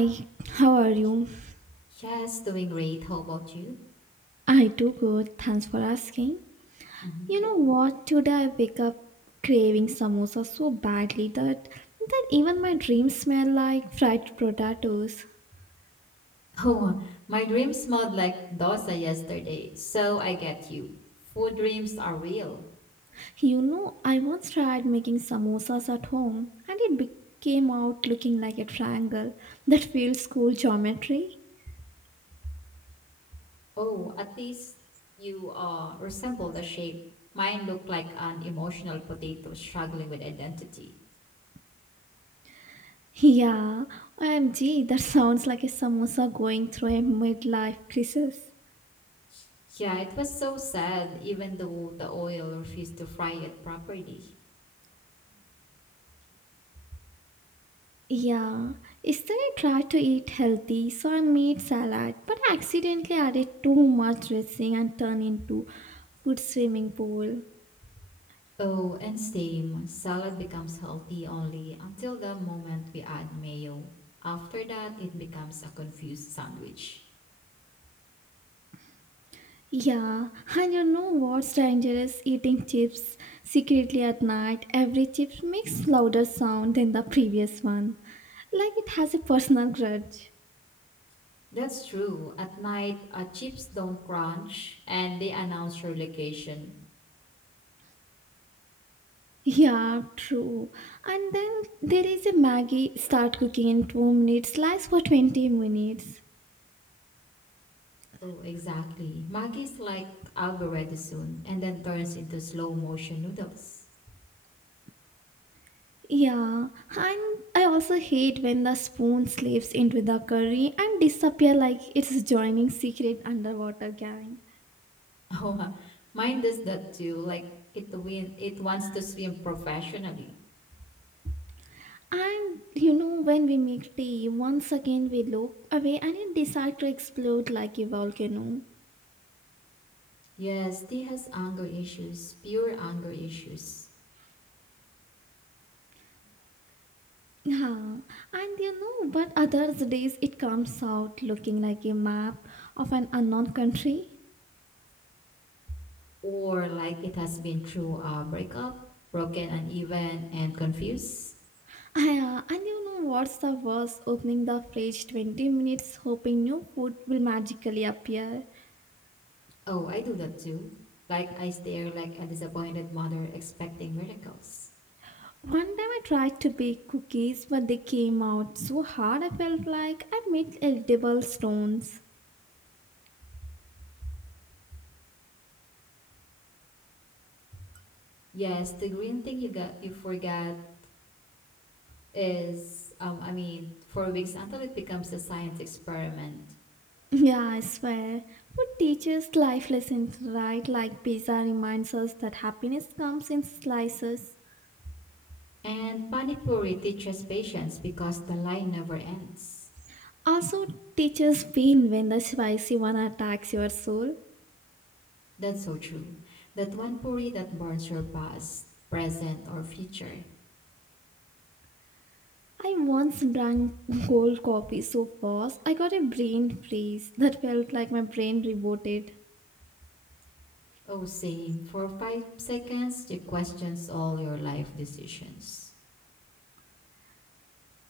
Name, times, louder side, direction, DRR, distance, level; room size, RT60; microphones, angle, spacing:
voice 1, 0.0-1.5 4.5-6.4 6.8-8.9 9.4-15.1 23.1-27.1 27.4-31.3 42.7-42.8 43.2-48.4 58.1-58.7 59.0-66.0 66.3-67.4 79.7-90.3 99.5-106.1 116.1-124.4 131.8-138.6 147.4-154.0 161.7-168.4 175.0-181.9 197.1-198.2 198.6-204.2 210.0-214.1 222.6-229.0, right 2 dB, 40° right, 11 dB, 1.0 m, -26 dB
voice 2, 2.0-3.8 7.0-7.4 16.6-20.9 21.4-22.6 33.8-34.5 35.2-37.0 37.3-40.9 49.3-49.4 49.7-54.2 68.6-73.9 74.2-77.0 91.5-96.7 108.2-110.0 110.4-113.5 125.3-127.4 127.7-130.3 140.4-143.8 156.2-158.7 159.1-161.2 169.7-170.7 171.1-174.4 188.3-190.5 192.1-192.6 193.0-196.4 205.6-209.3 215.4-218.6 218.9-220.2 230.9-235.7, left 1 dB, 30° left, 2 dB, 5.3 m, -33 dB
29.0 x 19.0 x 6.3 m, 0.73 s
head